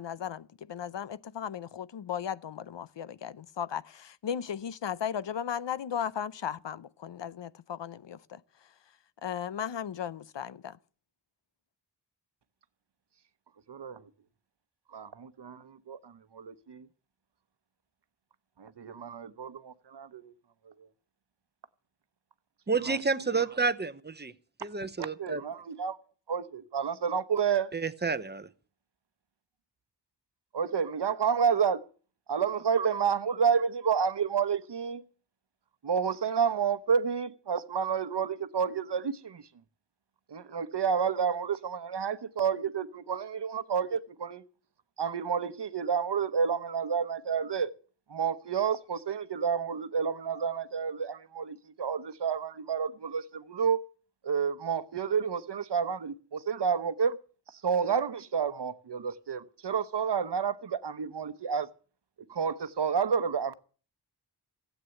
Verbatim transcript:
نظرم دیگه به نظرم اتفاقا بین خودتون باید دنبال مافیا بگردین. ساغر نمیشه هیچ نظری راجع به من ندین، دو نفرم شهروند بکنین، از این اتفاقا نمیفته. من همینجا امروز رای میدم. کجا رای میدی؟ محمود یعنی با امیر مالکی من دیگه من ادوارد مافیا نداری. موجی یکم صدات بده موجی، یه ذره صدات بده. من میگم اوکی الان صدام خوبه؟ بهتره. آره اوکی میگم خانم غزل الان میخوای به محمود رای بدی با امیر مالکی، ما حسین هم موافقی، پس من و ادواردی که تارگت زدی چی میشیم؟ این نکته اول در مورد شما، یعنی هر کی تارگتت میکنه میری اونو تارگت میکنی. امیر مالکی که در مورد اعلام نظر نکرده مافیاس، حسینی که در مورد اعلام نظر نکرده امیر مالکی که آز شهروندی برات گذاشته بود و مافیا داری، حسین رو شهروند داری. حسین در واقع ساغر رو بیشتر مافیا داشت که چرا ساغر نرفتی به امیر مالکی، از کارت ساغر داره به امیر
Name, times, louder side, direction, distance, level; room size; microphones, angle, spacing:
voice 1, 0.0-8.4 9.2-10.8, left 8 dB, 75° left, 0.7 m, -36 dB
voice 2, 13.7-14.0 14.9-16.9 18.6-20.3 22.9-23.0 23.3-23.4 25.0-26.0 26.3-27.7 30.5-31.8 32.3-35.0 35.8-39.4 40.3-44.4 45.0-47.7 48.1-53.8 54.2-57.2 57.5-61.7 62.3-63.5, right 6 dB, 70° right, 1.0 m, -30 dB
voice 3, 22.7-24.3 24.6-25.4 27.7-28.5, right 4 dB, 25° right, 0.8 m, -30 dB
15.5 x 8.4 x 7.8 m
wide cardioid pair, 95°, 43 cm